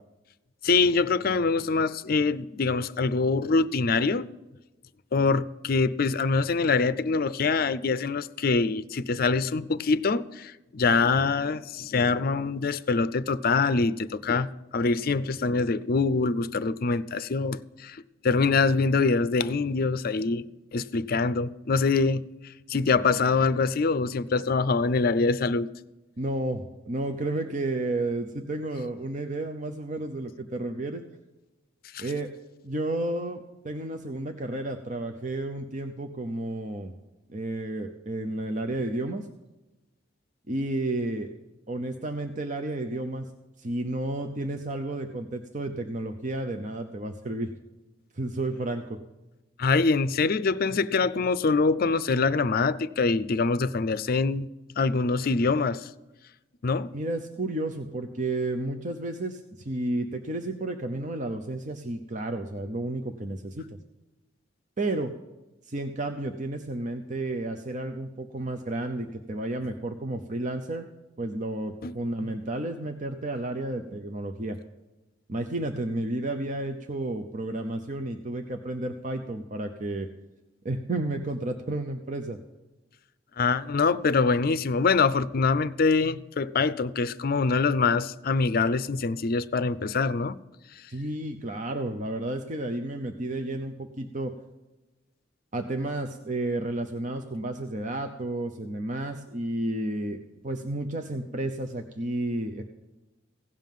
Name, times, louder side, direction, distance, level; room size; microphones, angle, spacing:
voice 1, 0.6-4.3 5.1-14.5 14.7-20.4 20.7-22.2 22.7-25.7 31.9-32.1 49.6-54.5 54.8-55.9 56.6-56.9 71.8-71.9 83.4-90.3, left 4 dB, 50° left, 0.5 m, -24 dB
voice 2, 26.2-31.0 32.0-32.3 32.6-36.9 37.3-39.3 40.5-41.3 41.7-43.3 43.6-47.5 48.1-49.0 56.9-63.8 64.8-65.1 65.6-70.9 71.2-74.6 75.3-80.1 80.6-82.4 90.9-94.3 95.5-100.2 100.4-102.6, right 2 dB, 40° right, 0.8 m, -32 dB
16.5 x 5.6 x 9.2 m
head